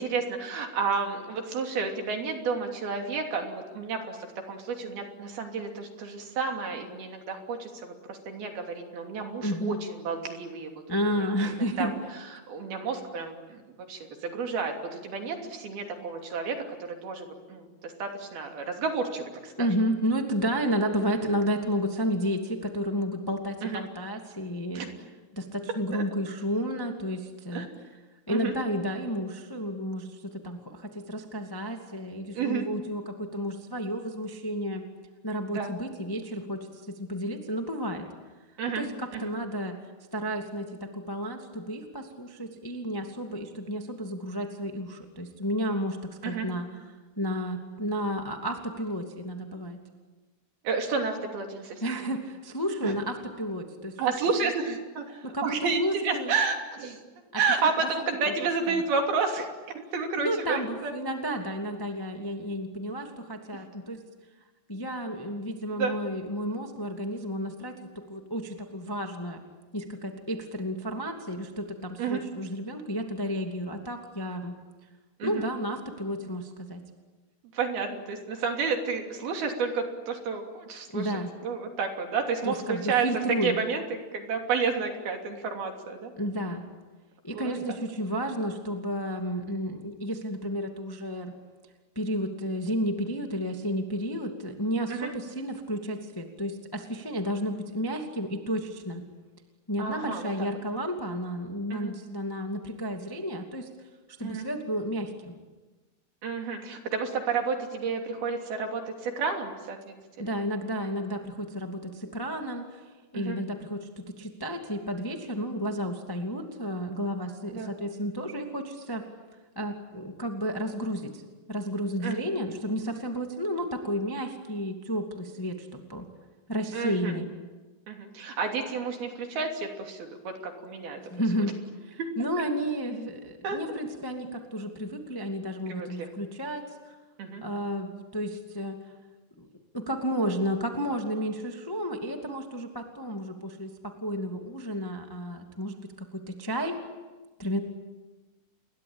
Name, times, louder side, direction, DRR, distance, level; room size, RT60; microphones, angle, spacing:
voice 1, 0.0-4.2 4.5-10.7 11.2-11.3 11.8-11.9 12.3-13.6 13.9-19.7 23.6-23.8 24.7-24.9 25.9-26.0 27.5-27.7 28.3-28.5 32.3-32.7 35.5-35.7 38.6-38.8 39.1-39.3 46.2-46.5 50.6-52.2 52.8-52.9 54.0-57.0 57.3-59.5 59.7-60.9 65.7-65.9 72.0-72.2 75.2-75.5 77.5-81.1 81.4-83.8 84.1-86.1 87.3-87.5 94.9-95.1 99.8-100.5 101.7-101.9 104.2-104.4 106.2-110.3 113.1-113.4 117.5-117.7 122.0-122.2 126.7-127.1 127.9-131.0 131.4-131.5 132.0-132.1 133.4-133.6 135.7-136.1 137.2-137.4, right 5 dB, 65° right, 3 dB, 4.8 m, -31 dB
voice 2, 9.4-9.8 10.9-11.9 19.6-24.9 25.3-27.7 28.3-34.8 35.2-38.1 38.7-46.7 47.2-49.8 51.8-54.0 54.4-54.5 55.2-56.3 57.3-57.7 58.7-58.8 60.2-64.0 64.7-69.4 69.7-74.6 75.2-76.8 80.9-81.3 82.4-83.6 86.1-86.7 87.2-91.4 91.9-99.0 99.7-103.7 104.2-105.4 110.2-112.8 113.1-119.0 119.5-121.2 121.5-126.0 126.5-127.3 131.1-131.5 131.8-137.0 137.4-138.8 139.4-139.5 139.7-146.8 147.4-147.6, equal, 10° left, 3 dB, 1.4 m, -32 dB
30.0 x 22.5 x 8.9 m, 1.2 s
omnidirectional pair, 4.8 m